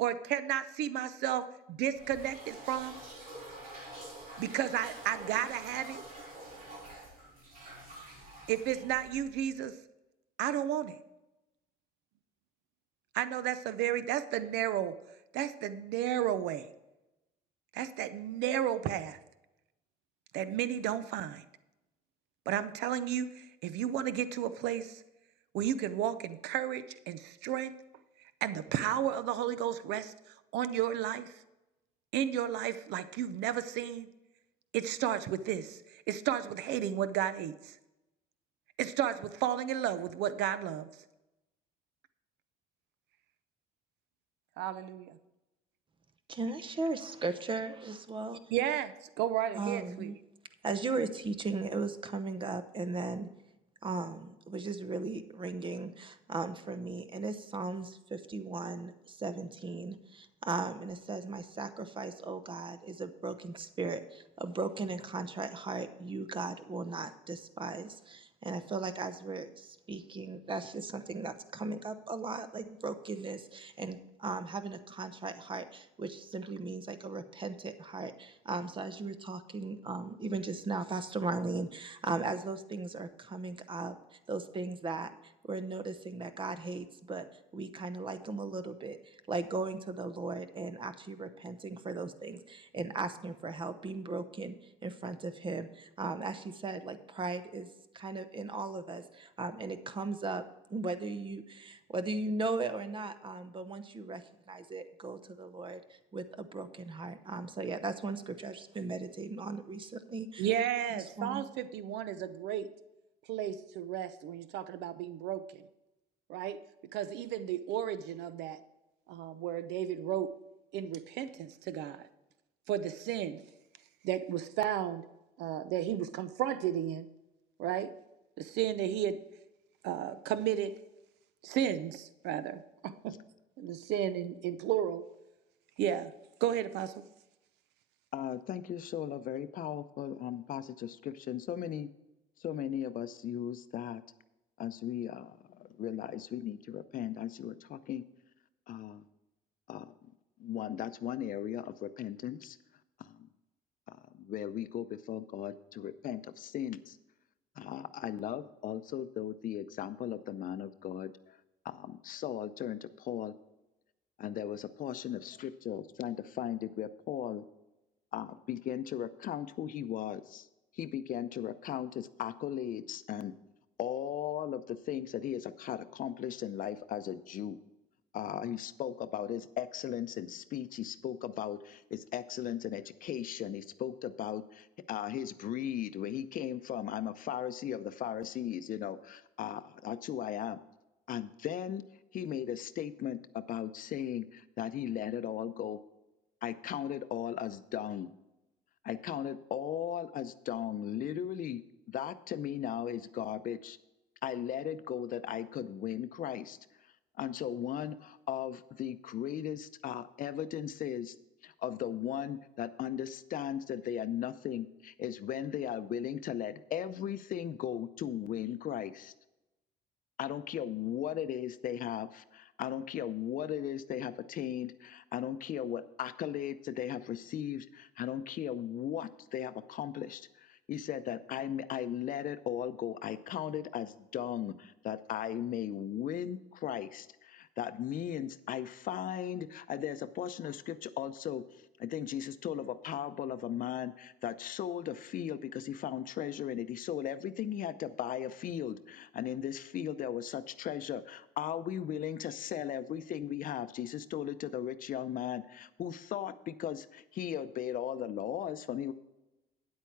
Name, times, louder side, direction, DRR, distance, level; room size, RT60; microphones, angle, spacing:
voice 1, 0.0-3.0 4.4-6.0 8.5-9.7 10.4-11.0 13.1-15.0 15.3-16.7 17.7-19.2 20.3-21.4 22.5-25.0 25.5-27.7 28.4-30.1 30.5-31.3 32.1-34.1 34.7-37.7 38.8-40.9 44.6-45.2 48.5-50.1 110.4-112.7 113.3-115.4 116.3-116.6 116.9-118.6 119.1-120.3 120.7-122.0 122.7-123.4 124.0-125.1 125.4-127.1 127.6-127.9 128.4-129.2 129.8-130.7 131.4-133.2 133.6-135.1 135.8-136.1 136.4-137.0, right 11 dB, 85° right, 14 dB, 0.6 m, -33 dB
sound 1, 1.9-9.5, right 1 dB, 55° right, 3.7 m, -48 dB
voice 2, 46.3-48.4 49.5-50.1 50.6-53.3 53.8-87.3 87.5-94.6 94.8-100.4 100.7-110.5 110.9-111.4, right 3 dB, 30° right, 12 dB, 0.8 m, -37 dB
voice 3, 138.1-141.9 142.4-144.0 144.6-148.0 148.7-149.1 149.7-149.9 150.4-152.6 153.0-153.2 153.9-157.0 157.6-161.4 161.6-163.3 164.2-167.4 168.1-170.5 170.7-173.3 173.8-177.6 178.1-190.6 191.1-191.8 192.1-195.8 196.4-198.1 198.8-203.8 204.2-206.6 207.2-211.1 211.4-219.1 220.2-241.4 241.8-258.9, left 10 dB, 55° left, 13 dB, 0.6 m, -37 dB
9.5 x 8.3 x 4.6 m, 0.94 s
cardioid pair, 110°, 17 cm